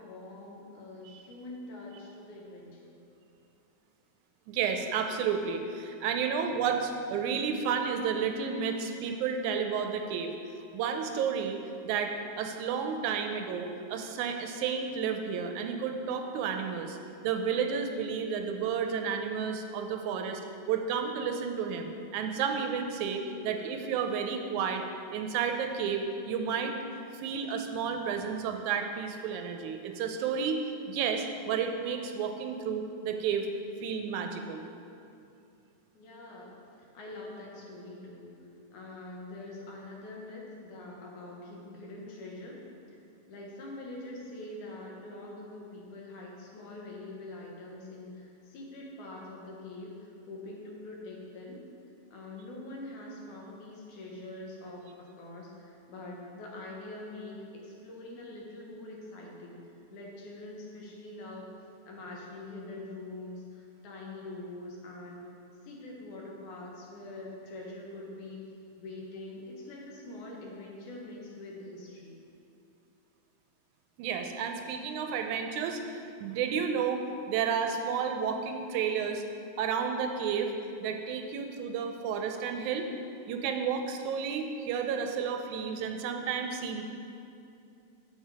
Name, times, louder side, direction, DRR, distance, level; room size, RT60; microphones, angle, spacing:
voice 1, 0.0-3.0 35.9-36.5 36.9-38.4 38.7-42.6 43.3-51.6 52.1-59.6 59.9-61.5 61.9-65.3 65.7-68.4 68.8-72.1, left 2 dB, 80° left, -2 dB, 2.7 m, -44 dB
voice 2, 4.5-10.3 10.7-11.6 11.8-17.0 17.2-20.4 20.7-24.9 25.1-26.8 27.1-33.5 33.8-34.7 74.0-79.2 79.6-80.5 80.8-82.9 83.3-86.8, right 6 dB, 80° right, 5 dB, 2.0 m, -31 dB
7.4 x 7.0 x 4.8 m, 2.6 s
omnidirectional pair, 3.5 m